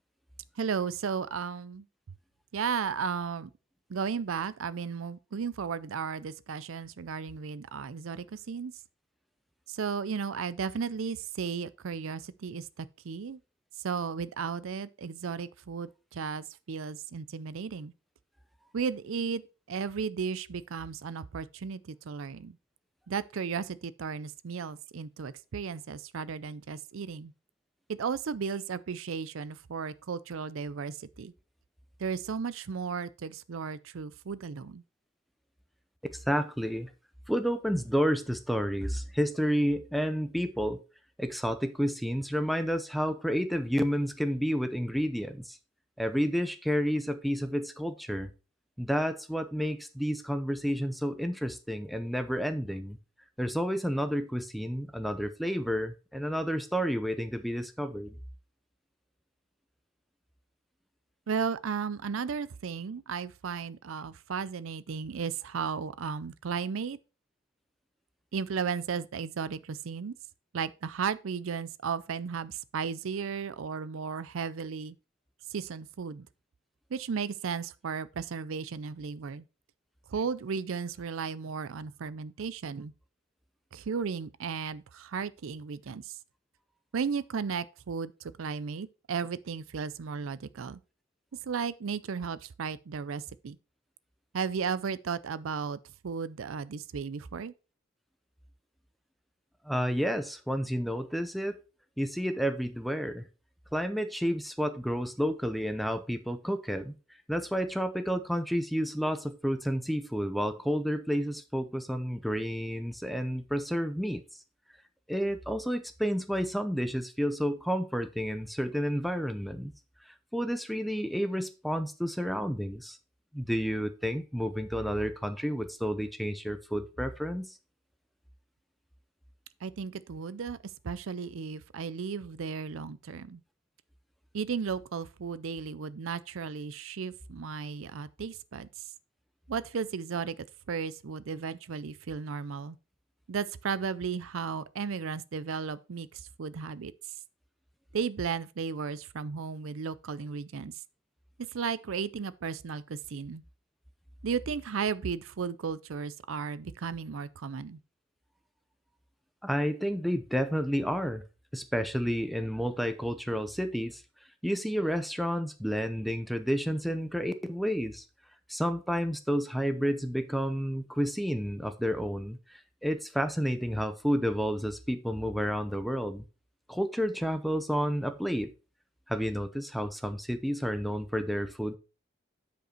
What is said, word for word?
Hello. So, um, yeah, um, going back, I mean, mo- moving forward with our discussions regarding with uh, exotic cuisines. So, you know, I definitely say curiosity is the key. So, without it, exotic food just feels intimidating. With it, every dish becomes an opportunity to learn. That curiosity turns meals into experiences rather than just eating. It also builds appreciation for cultural diversity. There is so much more to explore through food alone. Exactly. Food opens doors to stories, history, and people. Exotic cuisines remind us how creative humans can be with ingredients. Every dish carries a piece of its culture. That's what makes these conversations so interesting and never ending. There's always another cuisine, another flavor, and another story waiting to be discovered. Well, um, another thing I find uh, fascinating is how um, climate influences the exotic cuisines. Like the hot regions often have spicier or more heavily seasoned food, which makes sense for preservation and flavor. Cold regions rely more on fermentation, curing, and hearty ingredients. When you connect food to climate, everything feels more logical. It's like nature helps write the recipe. Have you ever thought about food uh, this way before? Uh, yes, once you notice it, you see it everywhere. Climate shapes what grows locally and how people cook it. That's why tropical countries use lots of fruits and seafood, while colder places focus on grains and preserved meats. It also explains why some dishes feel so comforting in certain environments. Food is really a response to surroundings. Do you think moving to another country would slowly change your food preference? I think it would, especially if I live there long term. Eating local food daily would naturally shift my uh, taste buds. What feels exotic at first would eventually feel normal. That's probably how immigrants develop mixed food habits. They blend flavors from home with local ingredients. It's like creating a personal cuisine. Do you think hybrid food cultures are becoming more common? I think they definitely are, especially in multicultural cities. You see restaurants blending traditions in creative ways. Sometimes those hybrids become cuisine of their own. It's fascinating how food evolves as people move around the world. Culture travels on a plate. Have you noticed how some cities are known for their food?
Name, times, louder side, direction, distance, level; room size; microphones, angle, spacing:
voice 1, 0.6-1.8 2.5-3.5 3.9-8.7 9.7-13.4 13.8-17.9 18.7-19.4 19.7-22.6 23.1-27.3 27.9-31.3 32.0-34.8 61.3-67.0 68.3-70.2 70.5-74.9 75.5-76.3 76.9-79.4 80.1-82.9 83.7-86.2 86.9-88.1 88.4-90.8 91.4-93.6 94.3-95.8 96.0-97.5 129.6-130.6 130.8-133.4 134.3-138.7 139.5-142.8 143.3-146.9 147.9-150.7 151.5-153.4 154.2-157.8, right 6 dB, 75° right, 0.5 m, -34 dB
voice 2, 36.3-36.9 37.3-40.8 41.2-45.6 46.0-48.3 48.8-53.0 53.4-58.1 99.7-101.6 102.0-103.2 103.7-106.9 107.3-114.2 115.1-119.7 120.3-123.0 123.3-127.5 159.4-161.2 161.5-164.0 164.4-168.0 168.5-176.2 176.7-178.5 179.1-181.8, equal, ahead, 0.6 m, -30 dB
9.3 x 5.2 x 4.3 m
head